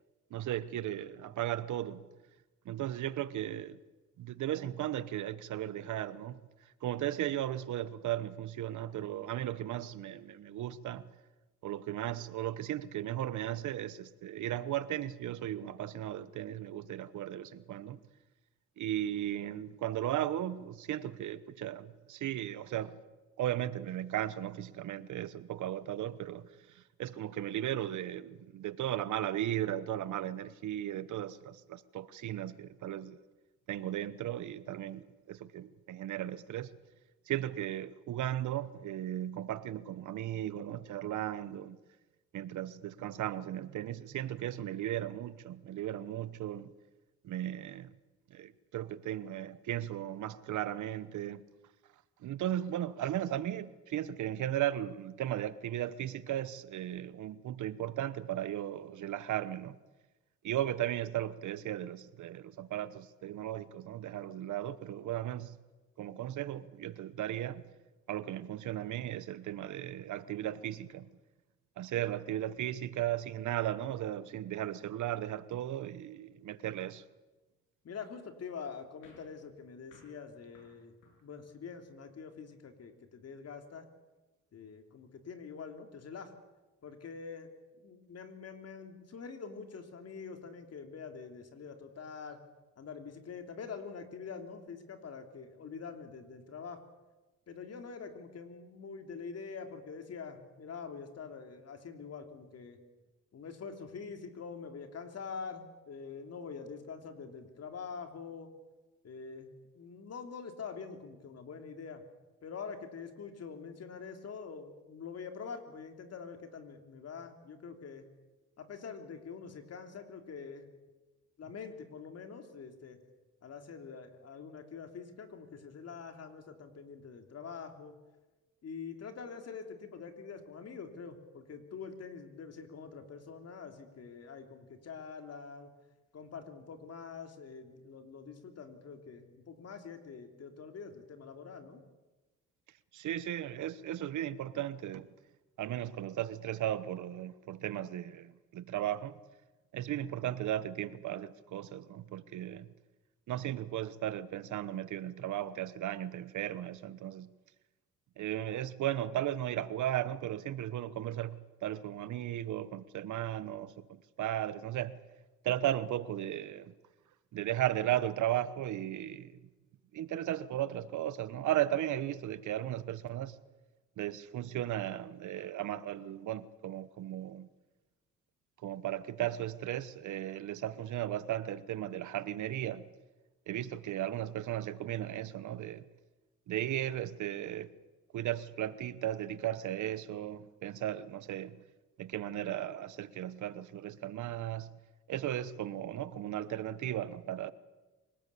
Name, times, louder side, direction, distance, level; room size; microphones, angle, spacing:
voice 1, 0.3-2.0 2.6-3.8 4.2-6.4 6.8-11.0 11.6-18.0 18.8-23.0 23.4-33.2 33.7-36.7 37.3-41.8 42.3-46.7 47.2-47.9 48.3-51.4 52.2-59.8 60.4-65.6 66.0-67.6 68.1-71.1 71.8-77.0 142.9-145.1 145.6-149.2 149.7-152.7 153.3-157.3 158.2-165.0 165.4-166.7 167.3-169.4 169.9-173.4 174.0-177.5 178.6-182.9 183.5-185.8 186.5-187.7 188.1-191.6 192.0-194.7 195.1-197.5, right 12 dB, 75° right, 1.1 m, -36 dB
voice 2, 77.8-81.0 81.2-83.8 84.5-86.3 86.8-87.5 87.8-92.4 92.8-96.8 97.5-102.8 103.3-108.5 109.0-112.0 112.4-118.0 118.6-120.7 121.4-123.0 123.4-127.9 128.6-135.7 136.1-141.8, left 5 dB, 55° left, 3.3 m, -45 dB
sound 1, 79.0-81.9, left 4 dB, 90° left, 7.4 m, -63 dB
25.5 x 19.0 x 8.5 m
cardioid pair, 90°, 30 cm